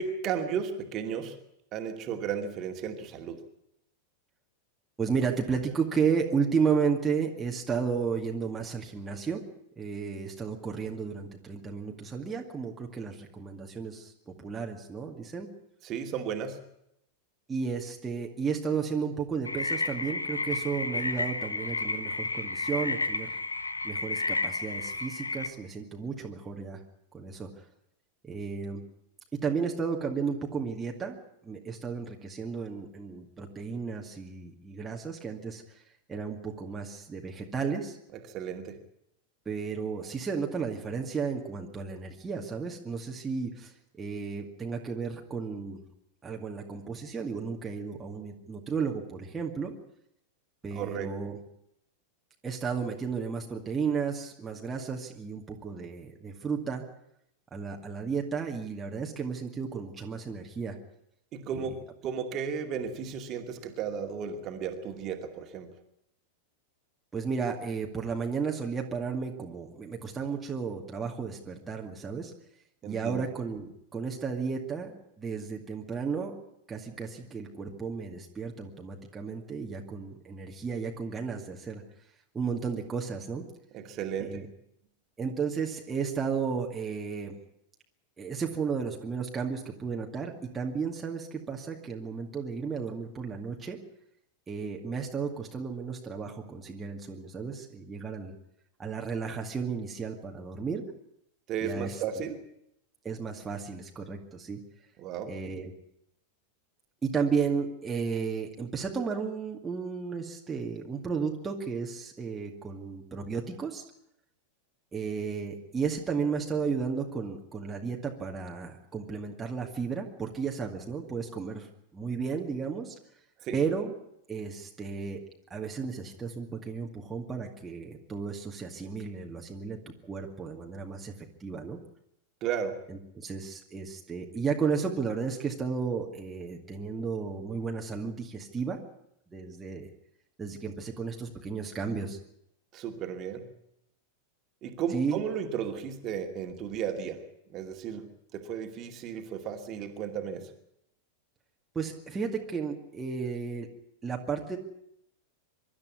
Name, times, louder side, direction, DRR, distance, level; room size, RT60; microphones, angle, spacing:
voice 1, 0.0-1.4 1.7-3.4 15.8-16.6 38.3-38.8 50.7-51.1 61.3-65.7 72.8-73.2 83.7-84.4 101.5-102.4 105.0-105.3 123.4-123.6 132.4-132.8 142.7-143.4 144.6-147.2 147.5-148.1 148.3-150.5, right 7 dB, 35° right, 5 dB, 2.4 m, -34 dB
voice 2, 5.0-9.4 9.8-15.5 17.5-23.4 23.8-26.8 27.1-27.5 28.2-28.8 29.4-31.2 31.4-35.6 36.1-38.0 39.5-45.8 46.2-49.7 50.6-51.4 52.4-56.8 57.5-60.8 61.6-61.7 67.1-72.3 72.9-74.9 75.2-76.3 76.7-81.8 82.3-83.4 84.2-84.5 85.2-87.4 88.2-93.8 94.5-98.3 98.8-100.8 101.6-102.0 103.0-104.6 105.3-105.7 107.0-113.8 114.9-121.7 121.9-123.0 123.5-123.9 124.3-125.2 125.5-131.1 131.4-131.8 132.9-138.8 139.3-139.9 140.4-142.2 144.9-145.2 151.7-153.7 154.0-154.6, right 5 dB, 15° right, 0 dB, 2.2 m, -33 dB
Many Frogs at Night in Marsh, 19.4-25.5, left 3 dB, 80° left, 1.2 m, -32 dB
24.5 x 12.5 x 9.7 m, 0.78 s
figure-of-eight pair, 90°, 0 cm